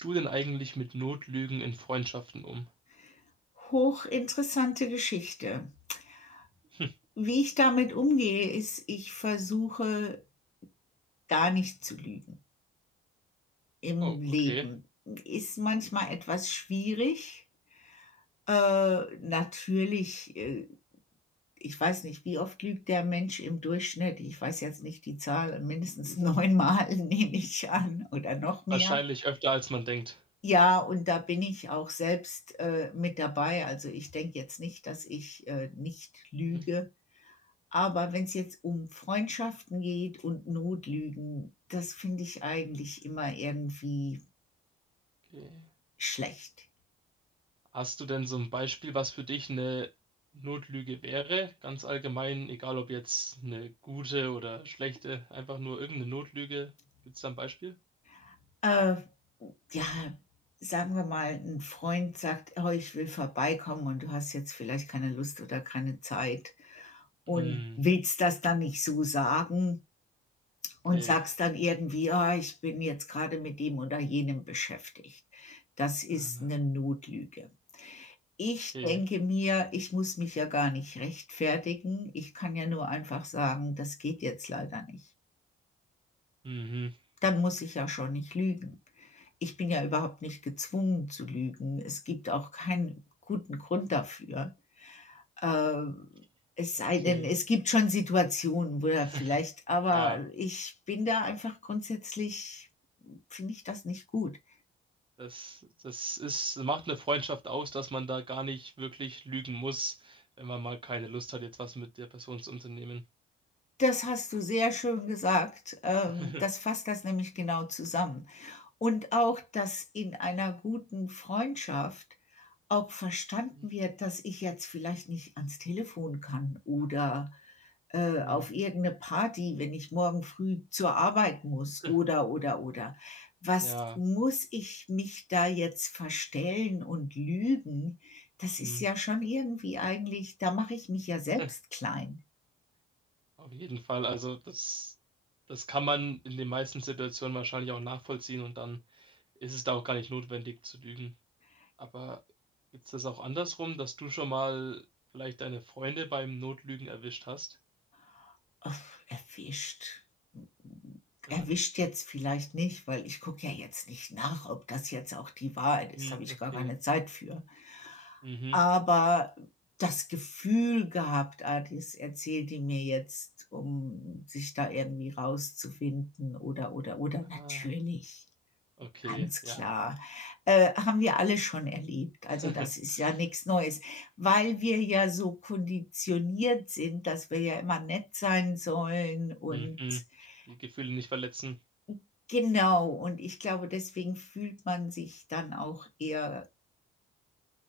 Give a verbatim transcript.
du denn eigentlich mit Notlügen in Freundschaften um? Hochinteressante Geschichte. Hm. Wie ich damit umgehe, ist, ich versuche gar nicht zu lügen Oh, im okay. Leben. Ist manchmal etwas schwierig. Äh, natürlich, äh, ich weiß nicht, wie oft lügt der Mensch im Durchschnitt? Ich weiß jetzt nicht die Zahl, mindestens neunmal nehme ich an oder noch mehr. Wahrscheinlich öfter, als man denkt. Ja, und da bin ich auch selbst, äh, mit dabei. Also, ich denke jetzt nicht, dass ich, äh, nicht Hm. lüge. Aber wenn's jetzt um Freundschaften geht und Notlügen, das finde ich eigentlich immer irgendwie Okay. schlecht. Hast du denn so 'n Beispiel, was für dich 'ne Notlüge wäre? Ganz allgemein, egal ob jetzt 'ne gute oder schlechte, einfach nur irgend 'ne Notlüge. Gibt's da 'n Beispiel? Äh, ja, sagen wir mal, 'n Freund sagt: „Oh, ich will vorbeikommen“ und du hast jetzt vielleicht keine Lust oder keine Zeit und Mhm. willst das dann nicht so sagen und Okay. sagst dann irgendwie: „Ah, ich bin jetzt grade mit dem oder jenem beschäftigt.“ Das ist Mhm. 'ne Notlüge. Ich Okay. denke mir, ich muss mich ja gar nicht rechtfertigen. Ich kann ja nur einfach sagen: „Das geht jetzt leider nicht.“ Mhm. Dann muss ich ja schon nicht lügen. Ich bin ja überhaupt nicht gezwungen zu lügen. Es gibt auch keinen guten Grund dafür. Ähm, es sei denn, Okay. es gibt schon Situationen, wo er vielleicht Ja. aber ich bin da einfach grundsätzlich finde ich das nicht gut. Das das ist macht 'ne Freundschaft aus, dass man da gar nicht wirklich lügen muss, wenn man mal keine Lust hat, jetzt was mit der Person zu unternehmen. Das hast du sehr schön gesagt. Ähm, das fasst das nämlich genau zusammen. Und auch, dass in einer guten Freundschaft auch verstanden Mhm. wird, dass ich jetzt vielleicht nicht ans Telefon kann oder, äh, auf Mhm. irgend 'ne Party, wenn ich morgen früh zur Arbeit muss oder, oder, oder. Was Ja. muss ich mich da jetzt verstellen und lügen? Das ist Mhm. ja schon irgendwie eigentlich da mache ich mich ja selbst klein. Auf jeden Fall, also, das das kann man in den meisten Situationen wahrscheinlich auch nachvollziehen und dann ist es da auch gar nicht notwendig zu lügen. Aber gibt's das auch andersrum, dass du schon mal vielleicht deine Freunde beim Notlügen erwischt hast? Erwischt? Erwischt jetzt vielleicht nicht, weil ich gucke ja jetzt nicht nach, ob das jetzt auch die Wahrheit ist, habe Mhm, ich gar okay. keine Zeit für. Mhm. Aber das Gefühl gehabt: „Ah, das erzählt die mir jetzt, um sich da irgendwie rauszuwinden“, oder, oder, oder. Ah. Natürlich, Okay, ganz ja. klar. Äh, haben wir alle schon erlebt. Also, das ist ja nix Neues, weil wir ja so konditioniert sind, dass wir ja immer nett sein sollen und Mhm. Die Gefühle nicht verletzen. Genau, und ich glaube, deswegen fühlt man sich dann auch eher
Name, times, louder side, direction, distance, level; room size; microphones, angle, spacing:
voice 1, 0.0-2.6 6.7-6.9 14.0-14.7 16.1-16.2 28.7-30.2 36.5-36.7 45.3-45.7 47.7-49.9 50.3-56.7 57.1-57.7 67.3-67.8 70.9-71.2 76.2-76.5 78.7-79.0 86.4-87.0 97.0-97.3 99.0-99.4 99.9-100.2 105.2-113.0 116.1-116.4 123.6-123.7 126.8-126.9 128.2-128.4 131.8-131.9 133.6-134.0 138.6-138.8 141.4-141.5 143.4-144.9 145.5-151.1 151.8-152.2 152.9-154.8 155.1-157.6 161.3-161.4 166.0-166.7 168.2-168.6 177.3-177.7 178.8-179.7 182.3-183.1 189.5-190.0 190.5-191.6, right 3 dB, 25° right, 0.5 m, -36 dB
voice 2, 3.6-6.5 7.2-10.2 11.3-12.2 13.8-14.8 15.1-17.4 17.8-18.1 18.5-20.7 21.6-29.0 30.4-36.9 37.3-37.4 37.7-44.2 46.0-46.5 58.1-58.3 58.6-59.1 59.4-60.1 60.6-69.8 70.6-77.5 77.7-84.9 87.2-93.0 93.3-94.5 94.8-96.1 96.6-102.7 103.1-104.4 113.8-122.0 122.4-141.4 141.7-142.2 158.1-158.3 158.6-160.0 160.3-160.4 160.8-160.9 161.3-168.2 168.5-169.5 169.8-173.3 173.5-178.2 179.0-190.4 191.9-192.0 192.3-196.5, left 3 dB, 35° left, 0.8 m, -31 dB
2.5 x 2.0 x 2.7 m
cardioid pair, 90°, 20 cm